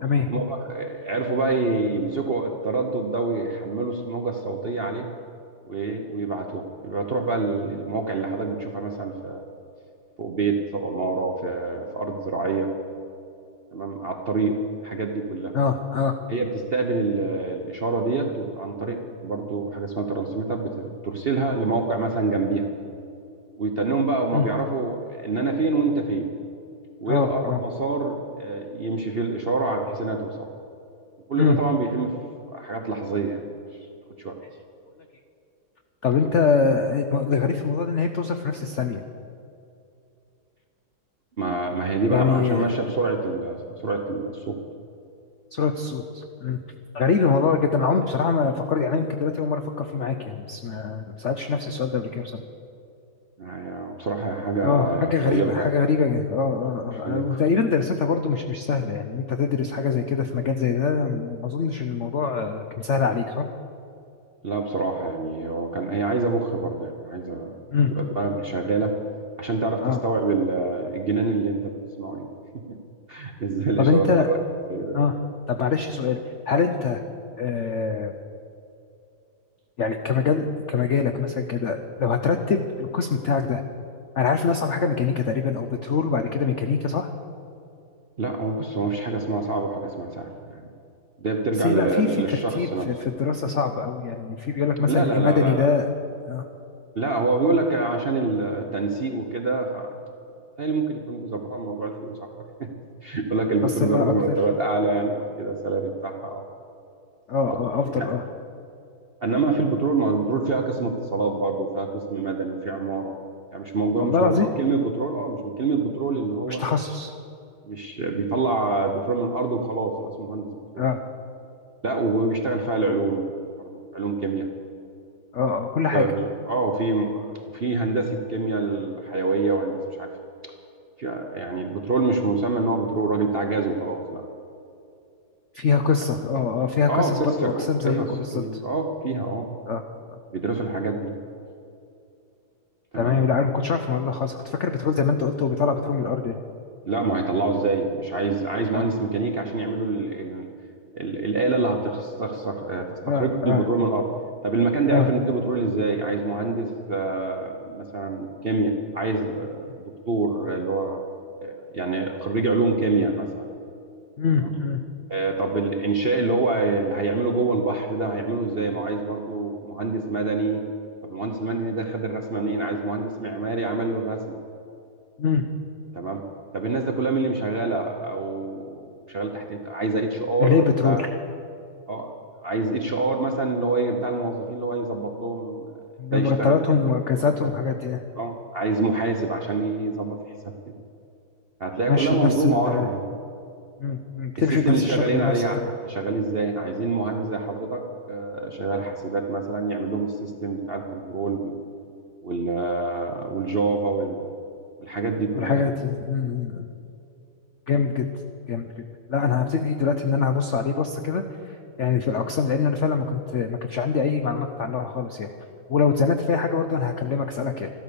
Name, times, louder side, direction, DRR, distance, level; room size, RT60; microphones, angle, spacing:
voice 1, 0.3-5.1 5.7-9.4 10.2-12.7 13.7-14.6 14.8-15.5 16.3-22.7 23.6-26.3 27.0-30.5 31.3-32.1 32.5-33.4 34.2-34.4 41.4-44.6 53.4-55.7 57.0-57.4 64.4-67.5 67.9-68.9 69.4-72.3 72.5-72.6 73.1-74.4 74.7-75.0 88.2-90.6 91.2-92.9 94.9-95.7 97.0-99.9 100.6-102.3 102.6-102.7 103.0-106.4 107.4-107.6 107.9-108.1 109.2-113.1 113.5-116.6 117.7-120.8 121.8-123.2 123.9-124.5 125.9-130.1 131.0-134.2 136.9-138.1 138.3-139.5 140.3-141.2 142.9-143.2 146.9-150.5 150.9-154.1 154.4-159.6 160.1-161.0 161.4-163.5 164.4-164.5 165.1-170.6 171.0-174.4 175.9-176.2 176.5-181.0 181.9-182.1 182.4-185.7 186.1-187.5 188.2-190.2 190.4-190.5 191.6-193.0 194.5-201.6 202.2-204.3 204.8-205.7, right 3 dB, 50° right, 3 dB, 0.7 m, -26 dB
voice 2, 15.5-16.2 24.3-24.5 27.1-27.6 31.4-31.6 36.0-39.0 42.1-42.9 45.5-46.6 46.9-52.4 54.6-63.5 67.7-67.9 69.8-70.0 73.8-74.3 74.9-75.1 75.5-76.2 76.5-77.0 77.4-78.1 79.8-83.6 84.2-87.1 91.6-95.9 96.3-96.5 103.6-104.1 107.3-108.2 114.0-114.5 116.5-117.1 120.8-121.0 125.3-126.0 135.5-138.4 139.7-139.8 142.9-146.4 148.7-148.9 153.0-153.6 154.9-155.1 164.2-164.8 175.2-175.5 180.4-181.1 186.0-188.0 191.9-192.9 193.8-195.7 205.3-206.7 207.7-208.1 208.5-208.7 209.1-215.3 215.7-217.7, left 5 dB, 70° left, 7 dB, 0.6 m, -23 dB
13.5 x 12.5 x 6.9 m, 2.6 s
omnidirectional pair, 2.2 m